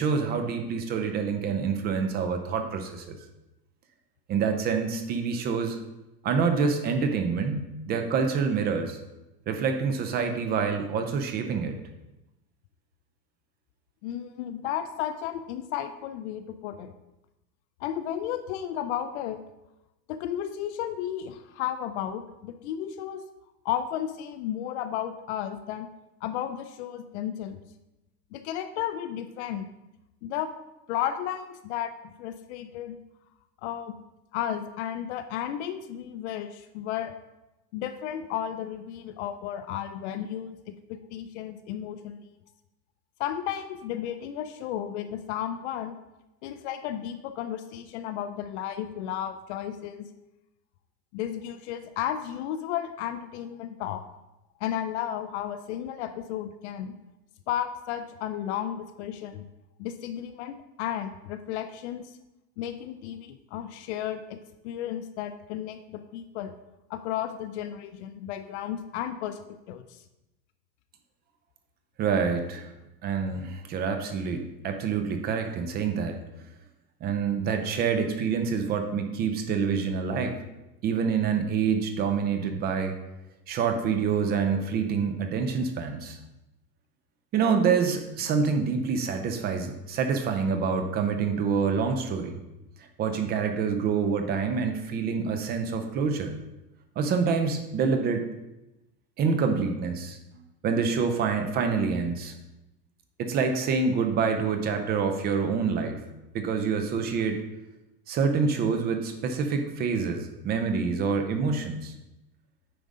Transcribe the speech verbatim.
shows how deeply storytelling can influence our thought processes. In that sense, T V shows are not just entertainment, they are cultural mirrors, reflecting society while also shaping it. Mm, that's such an insightful way to put it. And when you think about it, the conversation we have about the T V shows often say more about us than about the shows themselves. The character we defend, the plot lines that frustrated uh, us, and the endings we wish were different, all the reveal of our, our values, expectations, emotional needs. Sometimes debating a show with someone feels like a deeper conversation about the life, love, choices, discussions as usual entertainment talk. And I love how a single episode can spark such a long discussion, disagreement, and reflections, making T V a shared experience that connect the people across the generation, backgrounds, and perspectives. Right. And you're absolutely absolutely correct in saying that. And that shared experience is what ma- keeps television alive, even in an age dominated by short videos and fleeting attention spans. You know, there's something deeply satisfies, satisfying about committing to a long story, watching characters grow over time and feeling a sense of closure, or sometimes deliberate incompleteness when the show fi- finally ends. It's like saying goodbye to a chapter of your own life because you associate certain shows with specific phases, memories, or emotions.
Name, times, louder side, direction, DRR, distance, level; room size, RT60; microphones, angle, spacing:
voice 1, 0.0-3.2 4.3-5.8 6.2-9.0 9.5-11.8 72.0-72.7 73.0-76.2 77.0-80.4 80.8-83.0 83.5-86.2 87.3-92.4 93.0-96.3 97.0-98.3 99.2-100.2 100.6-102.3 103.2-106.0 106.3-107.4 108.1-111.9, right 5 dB, 20° right, 6 dB, 0.5 m, -27 dB
voice 2, 14.0-16.9 17.8-19.4 20.1-23.2 23.6-25.9 26.2-27.6 28.3-29.7 30.2-30.5 30.9-33.0 33.6-34.0 34.3-37.1 37.7-42.2 43.2-46.0 46.4-50.1 51.1-54.0 54.6-57.0 57.5-59.5 59.8-62.1 62.6-64.4 64.6-66.5 66.9-70.0, left 10 dB, 45° left, 9 dB, 0.5 m, -33 dB
9.4 x 4.8 x 3.7 m, 0.96 s
supercardioid pair, 145°, 49 cm